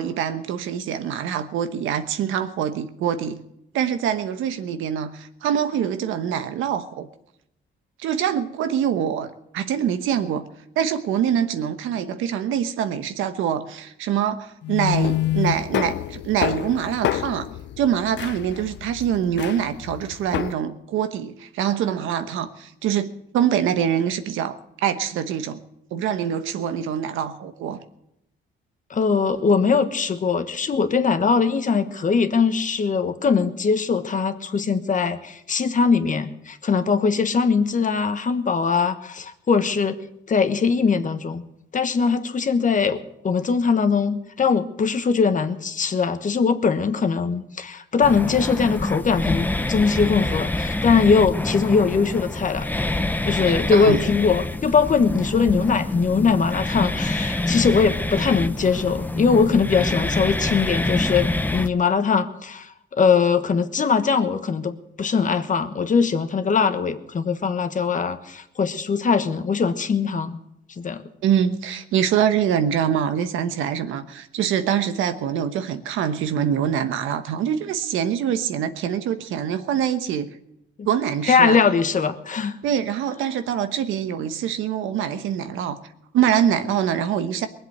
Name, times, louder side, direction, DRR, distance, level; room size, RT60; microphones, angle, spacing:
voice 1, 0.0-3.4 3.7-7.1 8.0-9.3 9.5-10.4 10.8-17.5 17.8-25.6 25.9-27.8 53.7-54.0 71.2-80.3 80.8-81.6 82.6-85.8 86.1-87.5, right 9 dB, 90° right, 10 dB, 1.1 m, -24 dB
sound 1, 14.6-20.5, left 13 dB, 65° left, 0.5 m, -27 dB
voice 2, 28.9-40.0 40.3-41.4 41.7-52.7 53.2-70.4 70.8-71.0 80.8-80.9 81.3-82.6, left 5 dB, 40° left, 9 dB, 1.3 m, -21 dB
sound 2, 48.0-61.7, left 2 dB, 10° left, 0.8 m, -26 dB
20.0 x 7.8 x 7.8 m, 0.80 s
cardioid pair, 90°, 20 cm